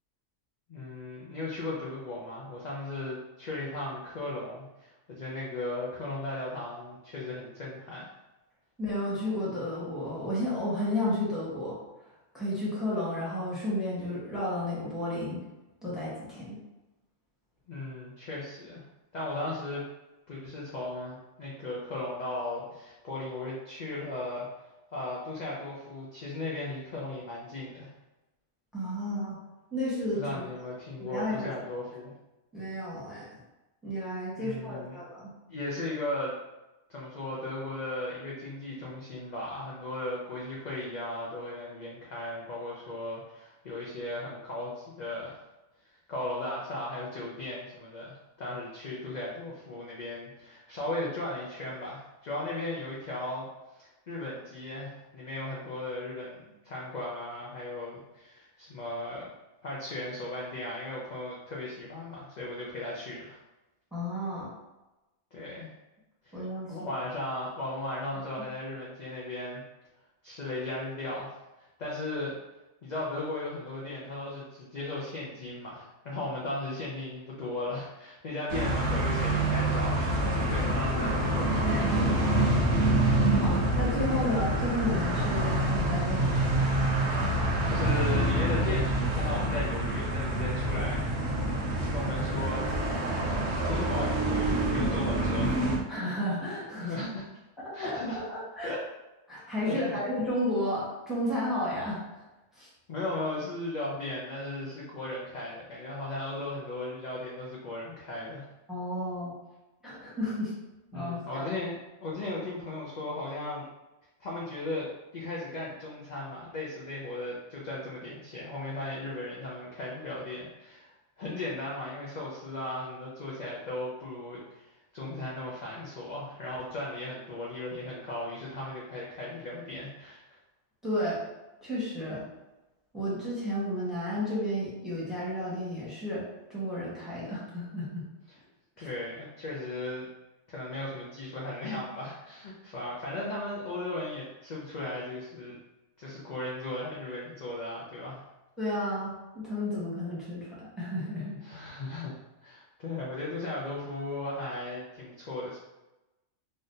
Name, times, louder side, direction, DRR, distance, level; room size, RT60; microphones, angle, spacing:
voice 1, 0.7-8.1 17.7-18.8 19.1-19.8 20.3-24.6 24.9-27.9 30.1-32.1 34.4-35.0 35.5-36.3 36.9-45.4 45.8-53.5 53.7-59.3 59.6-63.4 65.3-65.7 66.2-66.4 66.7-69.6 70.2-72.3 72.8-82.3 87.0-91.1 91.9-92.7 93.6-95.7 96.8-97.2 97.7-98.2 98.6-98.8 99.6-99.8 102.9-108.4 110.9-113.6 114.2-130.4 138.8-140.1 140.5-145.6 146.0-148.2 151.4-152.1 152.4-155.6, left 2 dB, 50° left, -5 dB, 0.6 m, -36 dB
voice 2, 8.8-11.8 12.3-15.4 15.8-16.6 28.7-29.4 29.7-30.2 31.0-31.5 32.5-33.3 33.8-35.3 63.9-64.5 66.3-66.9 83.3-86.7 95.9-97.0 97.6-98.7 99.3-102.2 102.5-102.7 108.7-109.3 109.8-110.5 110.9-111.5 130.8-131.2 131.6-132.2 132.9-136.2 136.5-138.0 138.8-138.9 148.6-151.4, left 1 dB, ahead, -8 dB, 1.0 m, -32 dB
sound 1, 78.5-95.8, right 1 dB, 70° right, 1.0 m, -27 dB
3.5 x 2.5 x 2.7 m, 1.0 s
omnidirectional pair, 1.2 m